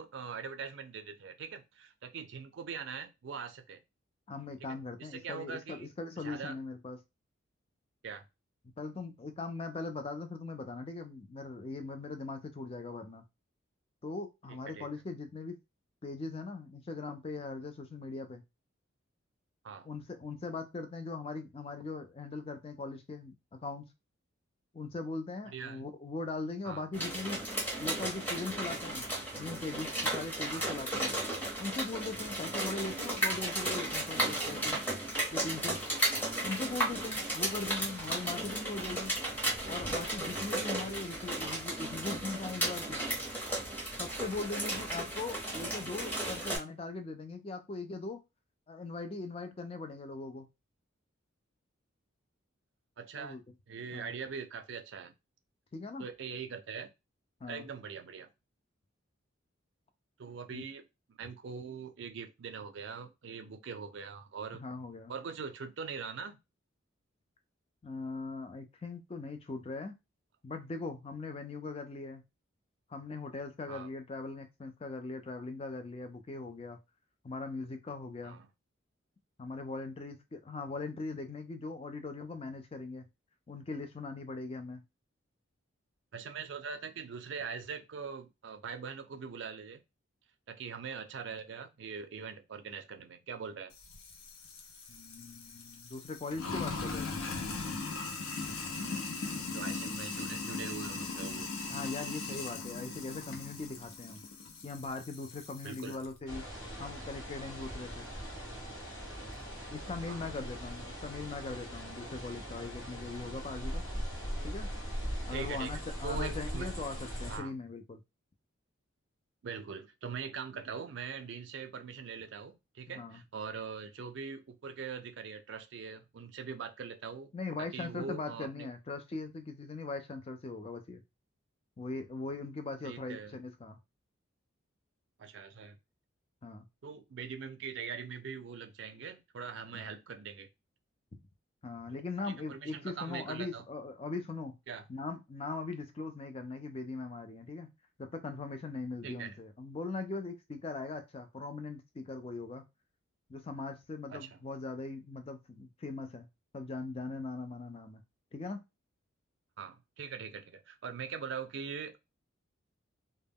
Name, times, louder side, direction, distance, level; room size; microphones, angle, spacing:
voice 1, 0.0-3.8 4.7-5.9 6.2-6.6 8.0-8.2 14.5-14.9 19.6-19.9 25.5-25.8 26.6-26.8 30.5-30.8 40.9-41.0 44.7-44.9 53.0-53.4 53.7-55.1 56.0-56.9 57.5-58.3 60.2-64.6 65.1-66.4 73.7-73.9 78.2-78.5 86.1-89.8 90.5-93.7 98.8-99.2 99.5-101.5 105.6-106.0 110.1-110.3 115.3-116.7 117.3-117.5 119.4-127.3 127.6-128.7 132.8-133.4 135.2-135.8 136.8-140.5 142.2-143.7 144.7-144.9 149.0-149.4 154.1-154.4 159.6-162.0, right 6 dB, 60° right, 0.4 m, -42 dB
voice 2, 4.3-7.0 8.8-13.3 14.0-15.6 16.0-18.4 19.8-23.9 24.7-27.4 27.8-31.2 31.6-34.8 35.3-35.8 36.4-39.2 39.7-43.0 44.0-48.2 48.7-50.5 53.1-53.4 53.9-54.1 55.7-56.1 57.4-57.7 60.5-60.6 64.5-65.1 67.8-70.0 70.4-72.2 72.9-76.8 77.2-78.4 79.4-83.1 83.5-84.8 94.9-97.3 101.7-104.2 104.6-106.5 106.8-108.1 109.7-113.9 114.4-114.7 115.3-118.0 122.9-123.2 127.3-131.0 131.8-133.8 136.4-136.7 139.7-139.9 141.1-141.2 141.6-144.6 144.9-147.7 148.0-152.7 153.3-156.3 156.5-158.0 158.3-158.6, left 3 dB, 30° left, 0.3 m, -40 dB
sound 1, 26.9-46.6, right 1 dB, 10° left, 0.7 m, -34 dB
Sink (filling or washing), 93.7-106.1, left 3 dB, 90° left, 0.6 m, -39 dB
sound 2, 106.3-117.4, equal, 75° left, 1.1 m, -40 dB
2.1 x 2.1 x 3.4 m
head